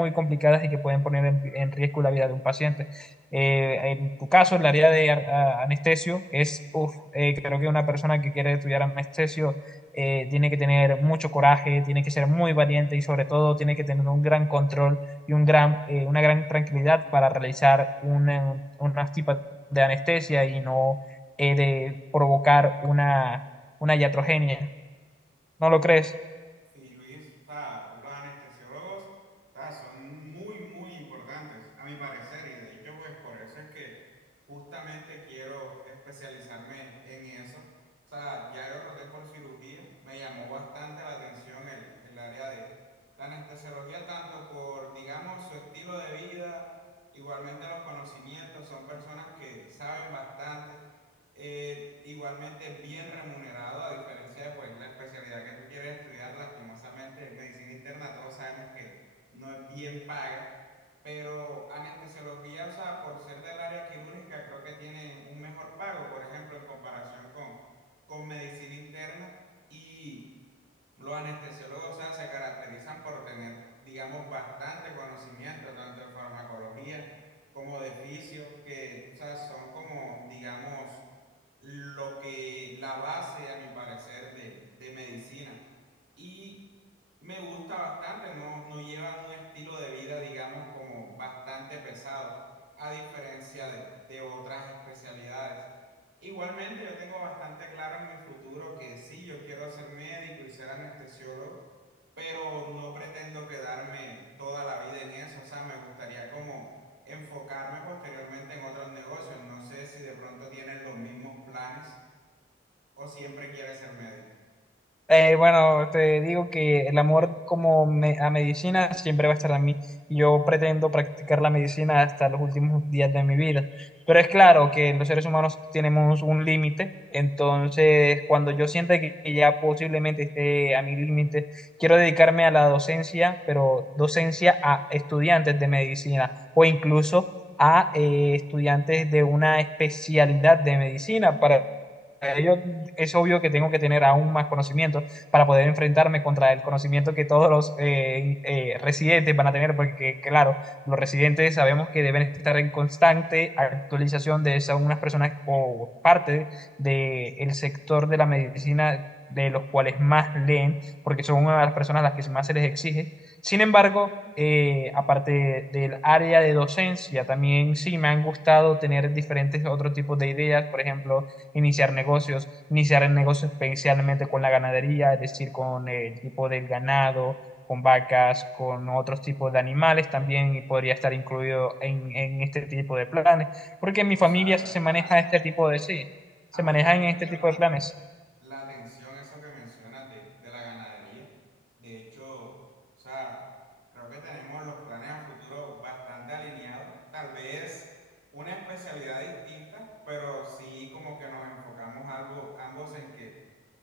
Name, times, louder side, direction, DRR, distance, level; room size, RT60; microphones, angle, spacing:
voice 1, 0.0-9.5 9.9-15.0 15.3-19.4 19.7-21.0 21.4-23.4 23.8-24.7 25.6-26.1 115.1-119.8 120.1-131.4 131.8-136.3 136.6-137.3 137.6-141.6 142.2-150.5 150.9-159.0 159.3-160.8 161.1-163.1 163.4-164.1 164.4-171.2 171.5-172.4 172.7-177.3 177.7-186.1 186.6-187.1 187.4-187.9, left 1 dB, 5° left, 10 dB, 0.4 m, -22 dB
voice 2, 26.7-29.0 29.5-33.9 34.5-37.7 38.1-42.7 43.2-46.7 47.1-50.8 51.3-58.9 59.3-60.4 61.0-67.5 68.1-69.3 69.7-70.2 71.0-77.1 77.5-81.0 81.6-85.6 86.2-86.6 87.2-92.3 92.8-95.6 96.2-101.6 102.2-106.7 107.0-111.9 113.0-114.3 184.1-185.1 186.5-187.6 188.4-191.3 191.8-192.5 193.0-193.4 193.9-197.8 198.3-203.3, right 1 dB, 85° right, -2 dB, 3.3 m, -41 dB
29.0 x 12.0 x 2.4 m, 1.4 s
head